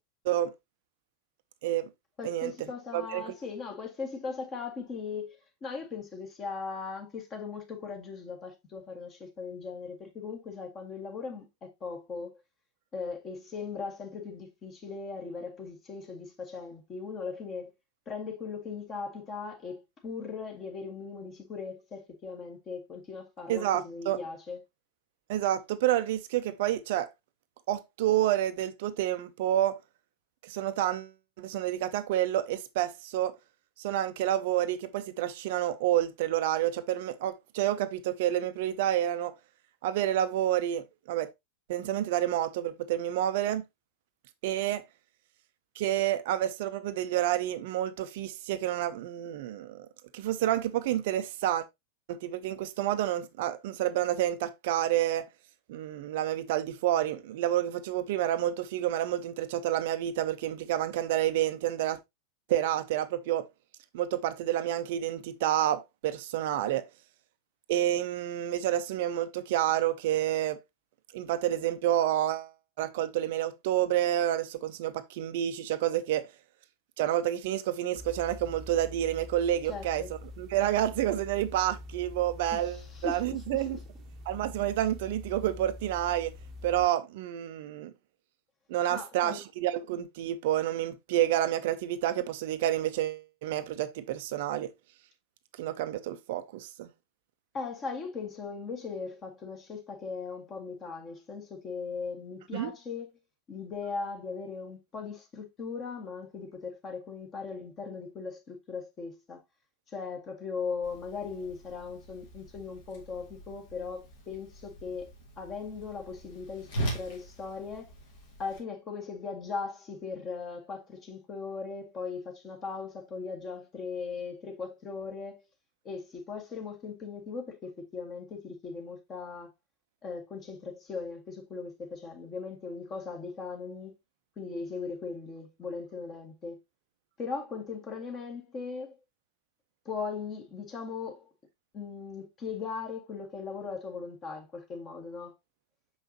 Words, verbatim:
E e Qualsiasi niente, va bene cosa, così. sì, no, qualsiasi cosa capiti, no, io penso che sia anche stato molto coraggioso da parte tua fare una scelta del genere, perché comunque, sai, quando il lavoro è è poco, eh, e sembra sempre più difficile arrivare a posizioni soddisfacenti, uno alla fine prende quello che gli capita e pur di avere un minimo di sicurezza, effettivamente continua a farlo anche se non gli Esatto. piace. Esatto, però il rischio è che poi, cioè, otto ore del tuo tempo, che sono tante, sono dedicate a quello e spesso sono anche lavori che poi si trascinano oltre l'orario. Cioè, per me, ho, cioè, ho capito che le mie priorità erano avere lavori, vabbè, tendenzialmente da remoto per potermi muovere e che avessero proprio degli orari molto fissi e che, non av- mm, che fossero anche poco interessanti, perché in questo modo non, ah, non sarebbero andati a intaccare mm, la mia vita al di fuori. Il lavoro che facevo prima era molto figo, ma era molto intrecciato alla mia vita perché implicava anche andare a eventi, andare a serate, era proprio molto parte della mia anche identità personale. E invece adesso mi è molto chiaro che, infatti, ad esempio, ho raccolto le mele a ottobre, adesso consegno pacchi in bici, cioè cose che, cioè una volta che finisco, finisco, cioè non è che ho molto da dire. I miei colleghi, ok, Certo. sono dei ragazzi che consegnano i pacchi, boh, bella, nel senso, al massimo di tanto litigo coi portinai, però mm, non ha No, eh, strascichi di alcun tipo e non mi impiega la mia creatività che posso dedicare invece ai miei progetti personali. Quindi ho cambiato il focus. Eh, sai, io penso invece di aver fatto una scelta che è un po' a metà, nel senso che mi Mhm. piace l'idea di avere un po' di struttura, ma anche di poter fare come mi pare all'interno di quella struttura stessa. Cioè, proprio magari sarà un, son- un sogno un po' utopico, però penso che avendo la possibilità di strutturare storie, alla fine è come se viaggiassi per eh, quattro cinque ore, poi faccio una pausa, poi viaggio altre tre quattro ore. Eh sì, può essere molto impegnativo perché effettivamente ti richiede molta eh, concentrazione anche su quello che stai facendo. Ovviamente ogni cosa ha dei canoni, quindi devi seguire quelli, volente o nolente. Però contemporaneamente puoi, diciamo, mh, piegare quello che è il lavoro alla tua volontà in qualche modo, no?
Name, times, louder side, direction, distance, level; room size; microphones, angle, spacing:
voice 1, 2.2-12.3 12.9-17.7 18.1-24.6 79.7-80.1 82.5-83.8 88.9-89.4 97.5-103.1 103.5-109.4 109.9-117.9 118.4-125.5 125.8-129.5 130.0-133.9 134.4-136.6 137.2-139.0 139.9-141.3 141.7-145.3, left 5 dB, 25° left, 1.8 m, -39 dB
voice 2, 2.9-3.3 23.5-24.2 25.3-27.1 27.7-29.8 30.4-31.1 31.4-33.4 33.8-39.3 39.8-41.3 41.7-43.6 44.4-44.8 45.8-49.9 50.1-51.6 52.1-55.2 55.7-62.0 62.5-63.5 63.9-66.9 67.7-70.6 71.1-72.5 72.8-76.3 77.0-83.8 84.3-86.3 86.6-87.9 88.7-94.7 95.6-96.9 102.5-102.7, right 12 dB, 50° right, 0.5 m, -29 dB
sound 1, 78.0-86.9, left 2 dB, 30° right, 0.9 m, -45 dB
Whoosh swoosh swish, 110.8-118.6, right 1 dB, 50° left, 2.3 m, -41 dB
6.2 x 5.6 x 2.7 m
figure-of-eight pair, 90°, 0 cm